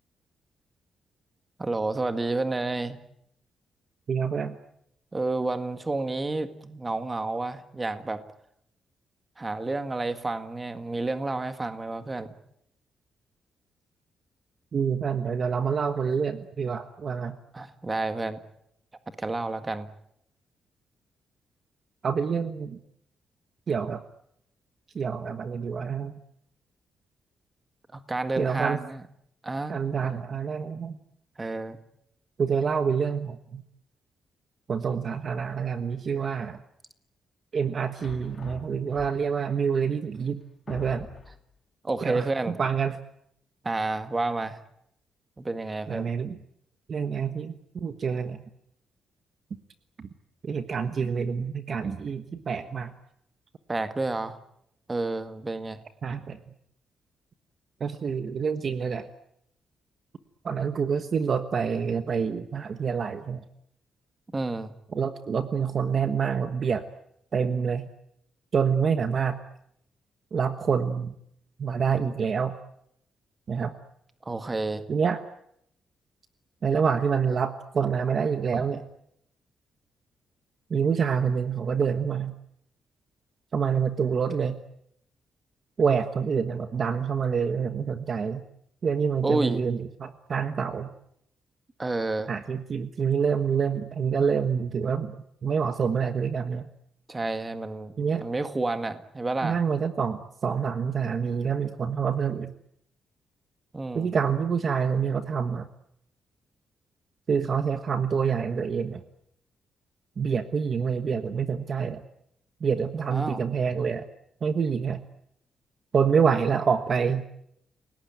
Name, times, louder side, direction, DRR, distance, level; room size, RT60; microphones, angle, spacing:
voice 1, 1.6-3.0 5.1-8.2 9.4-12.3 17.5-18.4 19.2-19.9 27.9-29.0 29.4-30.1 31.4-31.8 41.8-42.6 43.6-44.6 45.4-46.1 53.7-54.4 54.9-55.8 64.3-64.7 74.3-74.8 89.2-89.6 91.8-92.3 97.1-97.9 98.2-99.6 103.7-104.1 113.1-113.4, right 2 dB, 15° right, 9 dB, 1.7 m, -30 dB
voice 2, 4.1-4.5 14.7-17.4 22.0-22.8 23.7-24.0 24.9-26.2 28.4-28.8 29.7-31.0 32.4-33.6 34.7-36.6 37.5-40.4 40.7-41.1 42.0-43.0 45.9-46.4 46.9-48.4 50.4-52.9 56.0-56.4 57.8-59.1 60.4-63.4 64.9-66.8 67.3-67.9 68.5-69.4 70.3-71.1 71.6-72.5 73.5-73.7 74.9-75.2 76.6-78.8 80.7-82.3 83.5-84.5 85.8-88.4 88.8-90.9 92.3-95.1 95.4-96.6 98.0-98.2 99.4-102.5 103.9-105.7 107.3-109.0 110.2-112.0 112.6-114.0 114.4-115.0 115.9-117.2, right 6 dB, 40° right, 9 dB, 1.3 m, -27 dB
Door Opening And Closing, 38.0-39.5 40.1-40.2 40.7-41.5, left 5 dB, 35° left, 1.8 m, -44 dB
29.5 x 18.0 x 9.4 m, 0.75 s
wide cardioid pair, 165°, 0 cm